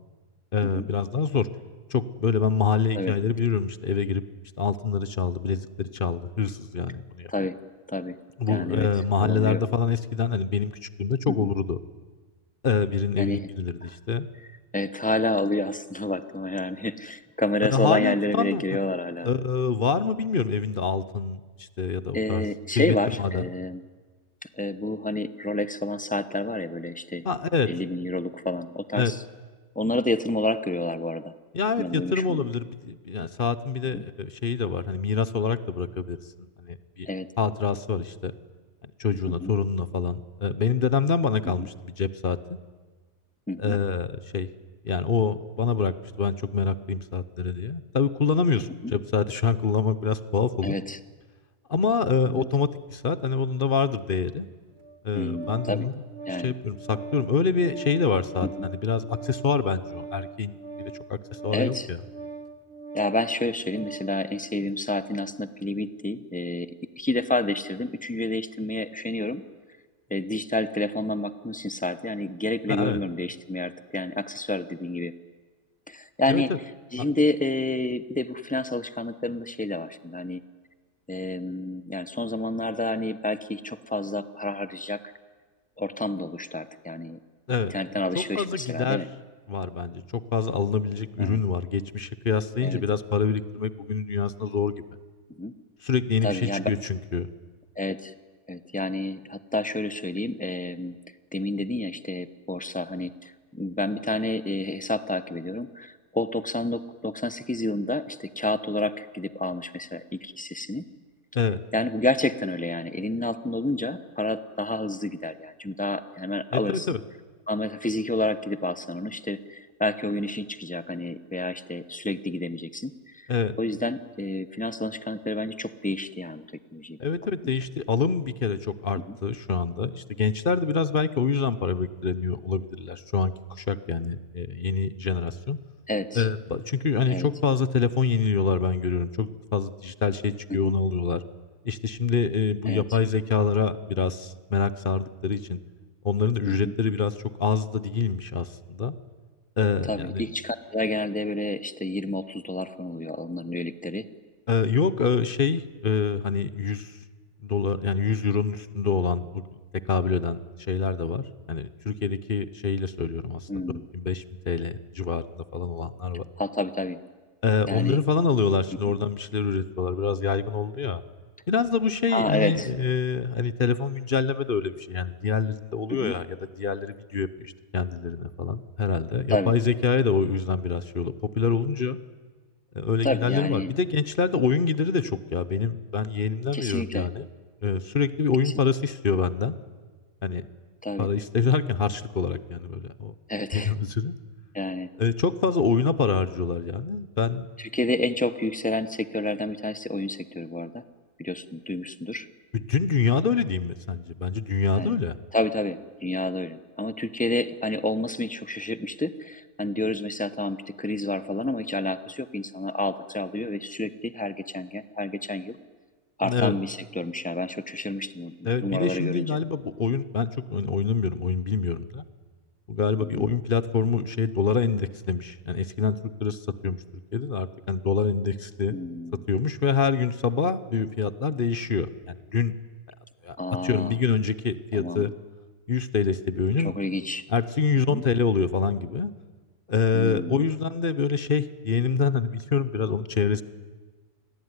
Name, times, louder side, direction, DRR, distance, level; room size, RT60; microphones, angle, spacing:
voice 1, 0.5-1.5 1.9-4.2 4.6-7.3 8.4-11.8 12.6-14.3 17.7-18.8 19.2-22.4 22.8-23.4 27.2-27.7 29.0-29.1 31.5-36.2 36.6-37.1 37.4-38.3 39.0-42.4 43.6-44.1 44.3-44.5 44.8-50.7 51.7-54.5 55.0-55.9 56.3-61.2 61.4-62.0 72.7-73.0 76.3-76.4 77.0-77.1 87.5-87.7 88.1-89.0 89.5-94.8 95.8-97.3 111.3-111.6 116.5-117.0 123.3-123.5 127.0-135.6 136.2-141.2 141.6-145.6 146.0-147.1 147.4-148.9 149.6-150.3 154.5-156.9 157.4-159.4 159.9-160.4 160.7-163.4 163.9-166.3 167.4-171.0 171.5-176.2 176.6-182.0 182.7-187.3 187.6-189.6 190.2-190.5 191.0-193.1 193.5-194.1 195.0-197.5 202.5-205.2 216.2-216.5 218.4-222.0 222.7-226.8 227.1-228.8 229.3-232.5 233.2-233.4 233.6-235.1 235.7-236.7 237.3-239.1 239.7-243.4, left 6 dB, 40° left, 16 dB, 1.0 m, -26 dB
voice 2, 8.5-8.9 9.2-9.6 11.3-11.5 13.2-13.5 13.8-14.0 14.7-19.3 22.1-23.8 24.4-27.3 27.7-29.2 29.7-31.3 31.8-32.5 33.9-34.0 37.1-37.3 39.4-39.5 41.4-41.7 43.5-43.8 48.8-48.9 50.6-51.0 52.2-52.5 55.1-55.9 56.3-56.5 58.4-58.5 61.5-61.9 62.9-69.4 70.1-75.1 75.9-76.5 76.9-80.4 81.1-85.0 85.8-87.2 87.7-89.1 91.2-91.4 92.6-92.8 95.4-95.5 96.2-96.7 97.8-98.1 98.5-101.0 101.3-110.8 111.7-116.9 117.5-123.3 123.6-126.5 126.7-127.0 127.4-127.5 129.1-129.2 135.9-136.3 137.1-137.3 140.5-140.8 142.7-142.8 146.5-146.7 149.9-154.1 163.5-163.8 166.4-167.0 167.7-168.0 172.1-172.7 175.9-176.1 179.3-179.5 183.0-183.7 186.5-187.1 188.4-188.5 190.8-191.1 193.3-193.7 194.5-194.9 197.6-200.8 201.2-202.3 204.8-205.0 205.3-215.6 216.2-219.4 223.0-223.3 228.7-229.2 233.4-234.0 234.7-235.1 236.6-237.2 237.9-238.0 239.9-240.4, left 2 dB, 5° left, 13 dB, 0.8 m, -29 dB
Organ, 54.8-64.2, right 4 dB, 45° right, 1.8 m, -40 dB
28.5 x 21.0 x 9.7 m, 1.4 s
omnidirectional pair, 1.6 m